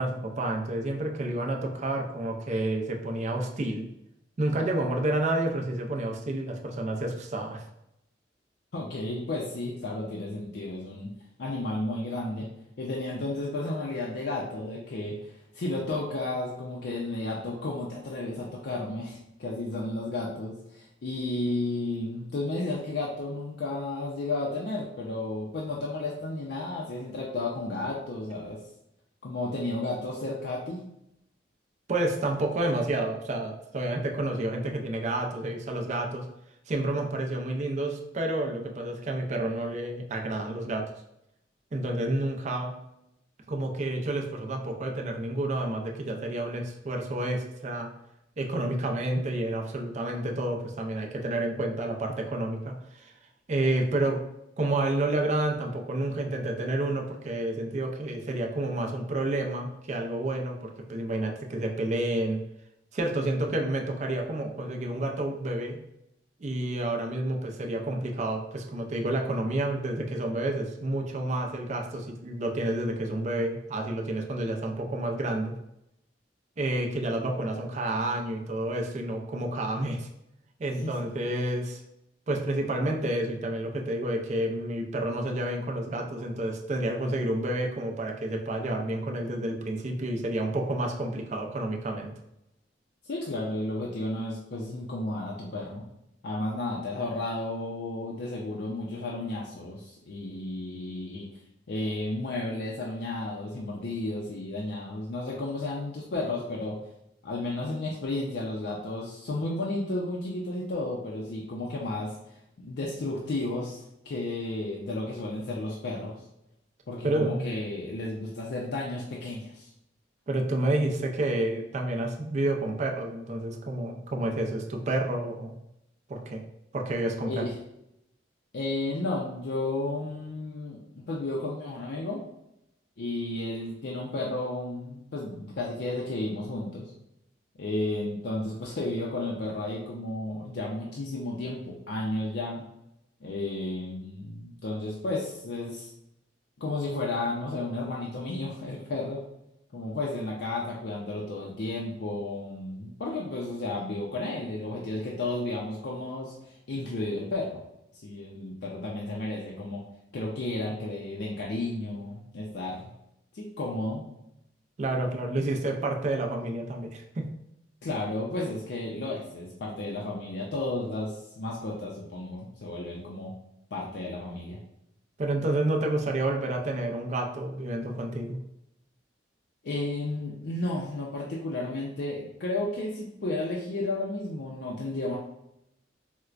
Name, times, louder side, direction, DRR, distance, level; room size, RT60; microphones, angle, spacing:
voice 1, 0.0-3.9 4.4-7.6 31.9-36.3 36.7-40.9 41.7-42.7 43.5-47.9 48.4-53.1 53.5-54.2 54.6-62.4 62.9-65.8 66.4-75.5 76.6-80.1 80.6-81.8 82.3-92.1 117.0-117.5 120.3-125.6 126.1-126.4 126.7-127.4 164.8-167.3 175.2-178.4, right 1 dB, 40° right, 1 dB, 0.4 m, -29 dB
voice 2, 8.7-11.1 11.4-12.5 12.8-28.6 29.2-30.8 80.8-81.1 93.0-95.9 96.2-101.3 101.7-106.8 107.2-116.2 116.9-119.7 127.2-127.5 128.5-130.8 131.1-132.2 133.0-136.9 137.6-142.6 143.2-145.9 146.6-149.2 149.7-157.6 157.9-159.8 160.1-162.9 163.3-164.1 167.8-173.3 173.7-174.6 179.6-185.2, left 2 dB, 65° left, -3 dB, 0.4 m, -33 dB
4.4 x 2.1 x 2.4 m, 0.82 s
head